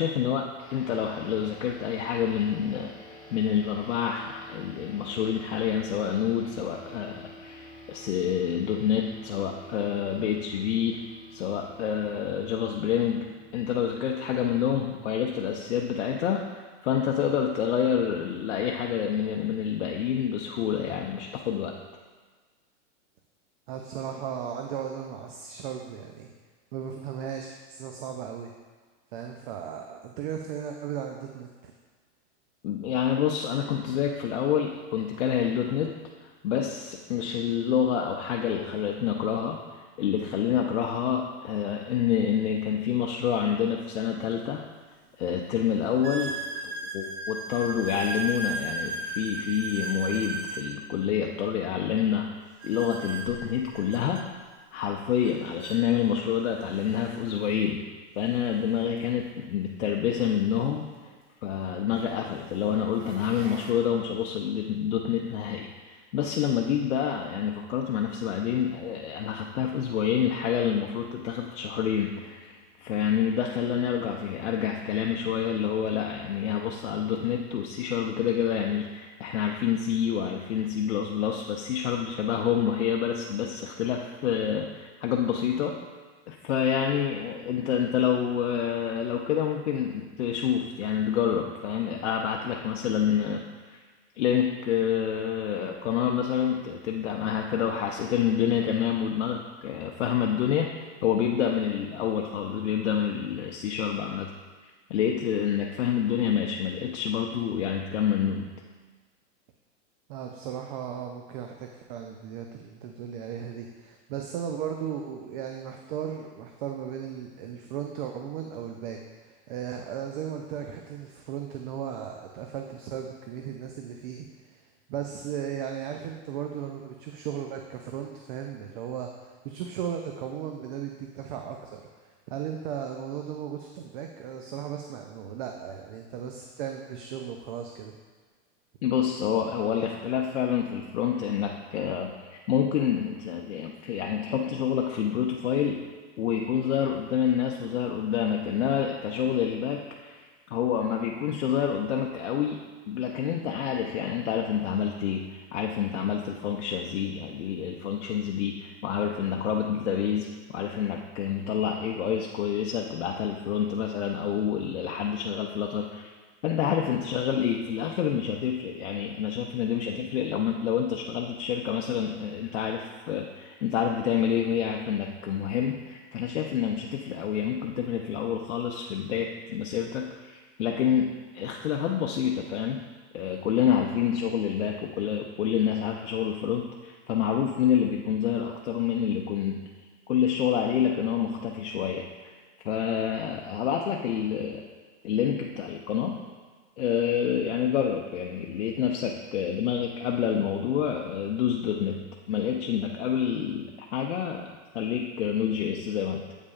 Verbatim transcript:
شايف ان هو انت لو لو ذاكرت اي حاجه من من الاربعه المشهورين حاليا، سواء نود، سواء دوت نت، سواء بي اتش بي، سواء جافا سبرينج، انت لو ذاكرت حاجه منهم وعرفت الاساسيات بتاعتها فانت تقدر تغير لاي حاجه من من الباقيين بسهوله، يعني مش هتاخد وقت. انا بصراحه عندي عقده مع السي شارب، يعني ما بفهمهاش، بحسها صعبه قوي، فاهم؟ فانت كده فعلا ابعد عن الدوت نت. يعني بص، انا كنت زيك في الاول، كنت كاره الدوت نت، بس مش اللغه او حاجه اللي خلتني اكرهها. اللي خلاني اكرهها آه، ان ان كان في مشروع عندنا في سنه ثالثه الترم الاول، واضطروا يعلمونا، يعني في في معيد في الكليه اضطر يعلمنا لغه الدوت نت كلها حرفيا علشان نعمل المشروع ده. اتعلمناها في اسبوعين، فانا دماغي كانت متربسه منهم، فدماغي قفلت. اللي هو انا قلت انا هعمل المشروع ده ومش هبص للدوت نت نهائي. بس لما جيت بقى يعني فكرت مع نفسي بعدين، آه، انا خدتها في اسبوعين، الحاجه اللي المفروض تتاخد في شهرين. فيعني ده خلاني ارجع في ارجع في كلامي شويه، اللي هو لا، يعني هبص على الدوت نت والسي شارب كده كده. يعني احنا عارفين سي وعارفين سي بلس بلس، بس سي شارب شبههم، وهي بس بس اختلاف آه، حاجات بسيطه. فيعني انت انت لو آه، لو كده ممكن تشوف، يعني تجرب، فاهم؟ ابعت لك مثلا لينك آه، قناة مثلا ت- تبدأ معاها كده، وحسيت ان الدنيا تمام ودماغك آه، فاهمة الدنيا. هو بيبدأ من الأول خالص، بيبدأ من السي شارب عامة. لقيت انك فاهم الدنيا ماشي، ما لقيتش برضو يعني تكمل نود. لا بصراحة ممكن احتاج فعلا الفيديوهات اللي انت بتقولي عليها دي، بس انا برضو يعني محتار محتار ما بين ال- الفرونت عموما او الباك. آه، انا زي ما قلت لك، حتة الفرونت ان هو اتقفلت بسبب كمية الناس اللي فيه. بس آه، يعني عارف انت برضو لما بتشوف شغلك كفرونت، فاهم؟ اللي هو بتشوف شغلك عموما بده بيديك دفع اكتر. هل انت الموضوع ده موجود في الباك؟ انا الصراحة بسمع انه لا، يعني انت بس بتعمل الشغل وخلاص كده. بص، هو هو الاختلاف فعلا في الفرونت، انك آه، ممكن ت- يعني تحط شغلك في البروتوفايل ويكون ظاهر قدام الناس وظاهر قدامك، انما كشغل الباك هو ما بيكونش ظاهر قدامك قوي. لكن انت عارف، يعني انت عارف انت عملت ايه، عارف انت عملت الفانكشنز دي، يعني الفانكشنز دي، وعارف انك رابط داتابيز، وعارف انك مطلع اي بي ايز كويسه تبعتها للفرونت مثلا او لحد شغال فلاتر. فانت عارف انت شغال ايه. في الاخر مش هتفرق، يعني انا شايف ان دي مش هتفرق لو لو انت اشتغلت في شركه مثلا، آه، انت عارف آه، انت عارف بتعمل ايه، وهي عارفه انك مهم. فانا شايف انها مش هتفرق قوي، يعني ممكن تفرق في الاول خالص في بدايه مسيرتك، لكن اختلافات بسيطه، فاهم؟ آه، كلنا عارفين شغل الباك، وكل كل الناس عارفه شغل الفرونت. فمعروف مين اللي بيكون ظاهر اكتر، ومين اللي يكون كل الشغل عليه لكن هو مختفي شويه. فهبعت لك ال- اللينك بتاع القناه. آه، يعني جرب، يعني لقيت نفسك دماغك قابلة الموضوع، آه، دوس دوت نت. ما لقيتش انك قابل حاجة، خليك نوت جي اس زي ما انت.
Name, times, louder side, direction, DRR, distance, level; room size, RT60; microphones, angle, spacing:
voice 1, 0.0-2.9 3.3-11.0 11.3-21.8 32.6-35.9 36.2-44.6 45.2-52.3 52.6-54.3 54.7-57.9 58.2-61.1 61.4-85.8 86.3-93.8 94.2-104.3 104.6-108.5 138.8-145.8 146.2-152.6 152.9-166.1 166.4-182.8 183.1-189.7 190.1-192.4 192.6-194.6 195.0-196.2 196.8-206.3, left 9 dB, 85° left, 1 dB, 0.6 m, -28 dB
sound 1, 0.6-15.4, left 1 dB, 25° left, 1.1 m, -49 dB
voice 2, 23.7-26.3 26.7-28.5 29.1-31.7 110.1-138.0, right 8 dB, 45° right, 3 dB, 0.5 m, -36 dB
sound 2, 44.3-44.4 45.1-45.2 46.0-50.7 52.6-54.2 55.2-55.3 55.6-55.8 56.6-56.7 58.9-59.0 61.1-61.2 61.9-62.2 62.8-63.7, right 2 dB, 65° right, 1.2 m, -35 dB
8.2 x 5.0 x 2.4 m, 1.4 s
supercardioid pair, 145°, 35 cm